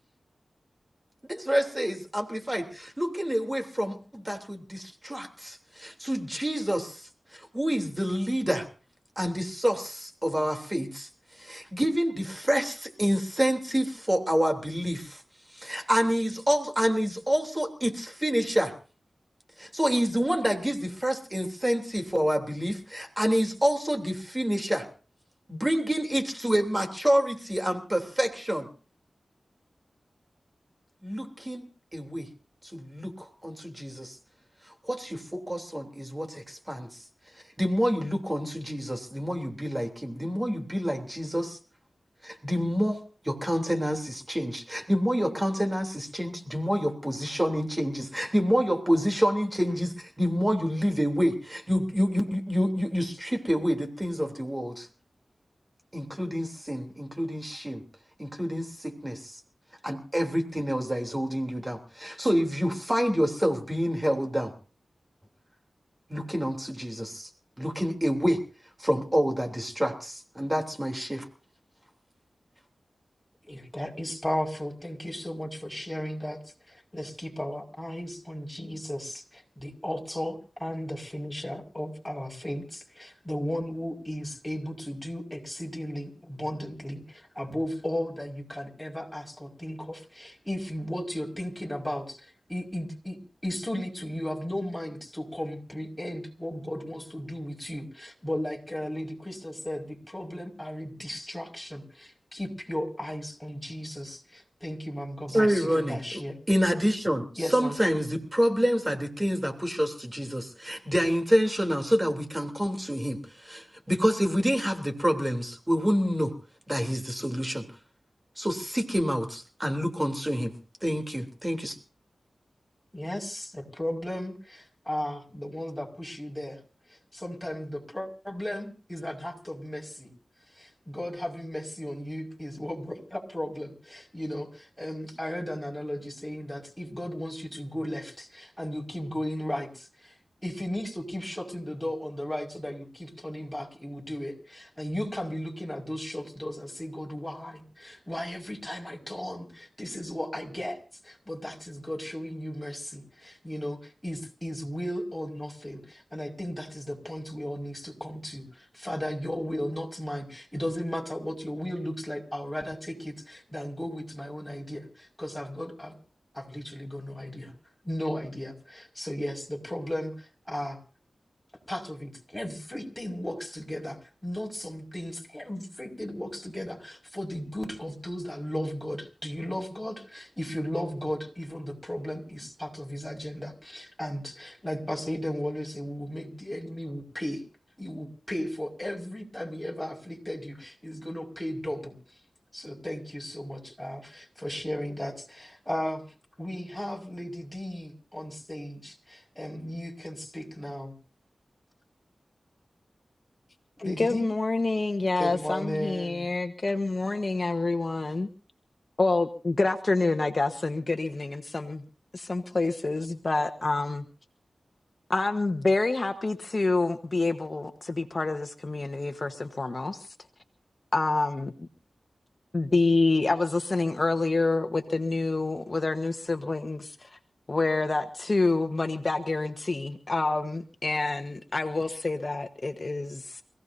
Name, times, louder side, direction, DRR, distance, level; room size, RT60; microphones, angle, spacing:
voice 1, 1.3-8.7 9.2-11.1 11.4-15.2 15.5-18.7 19.6-24.9 25.5-28.7 31.0-32.3 32.7-34.2 34.9-36.9 37.6-41.6 42.2-54.9 55.9-57.8 58.2-59.4 59.8-64.5 66.1-67.3 67.6-68.4 68.8-71.3 105.3-106.0 106.5-107.3 107.5-116.3 116.7-117.7 118.4-120.5 120.8-121.8, equal, 20° right, 4 dB, 3.3 m, -27 dB
voice 2, 73.4-106.4 107.4-107.7 122.9-126.6 126.9-130.1 130.5-140.2 140.4-166.0 166.3-167.5 167.8-170.8 171.7-187.4 187.8-192.2 192.5-196.1 196.4-200.9 203.8-204.2 205.2-206.3, left 1 dB, 10° left, 0 dB, 5.5 m, -35 dB
voice 3, 203.8-208.3 209.0-211.8 212.1-214.0 215.1-220.1 220.9-221.7 222.5-227.1 227.5-233.4, left 3 dB, 50° left, 7 dB, 1.3 m, -27 dB
29.0 x 16.5 x 2.8 m, 0.36 s
cardioid pair, 45°, 0 cm